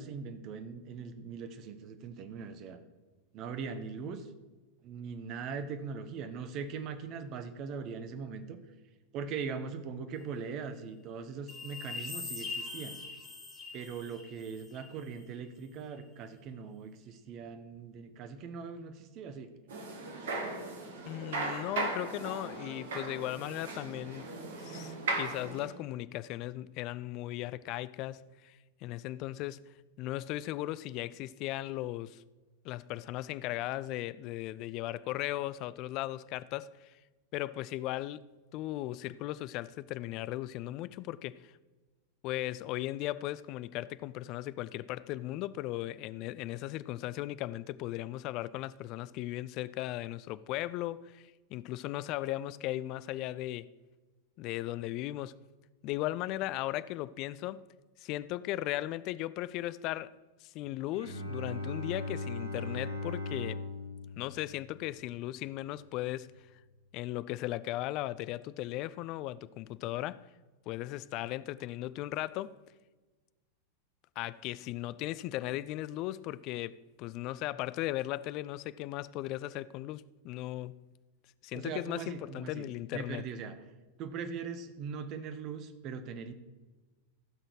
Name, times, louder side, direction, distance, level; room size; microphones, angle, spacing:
voice 1, 0.0-2.8 3.3-4.3 4.8-8.6 9.1-13.0 13.7-19.5 81.5-82.7 82.9-83.6 84.0-86.3, right 5 dB, 40° right, 1.1 m, -40 dB
sound 1, 11.5-14.9 15.3-15.4, left 4 dB, 20° left, 2.7 m, -42 dB
sound 2, 19.7-25.7, right 3 dB, 60° right, 2.0 m, -37 dB
voice 2, 21.1-24.3 24.6-29.6 30.0-32.2 32.6-37.0 37.3-38.3 38.5-41.5 42.2-53.7 54.4-55.4 55.8-57.6 58.0-63.7 64.2-66.3 66.9-70.3 70.7-72.5 74.2-80.8 81.4-83.3, left 15 dB, 40° left, 0.4 m, -37 dB
Bowed string instrument, 60.9-65.4, left 2 dB, 80° right, 1.7 m, -39 dB
15.5 x 6.4 x 4.8 m
figure-of-eight pair, 90°, 0 cm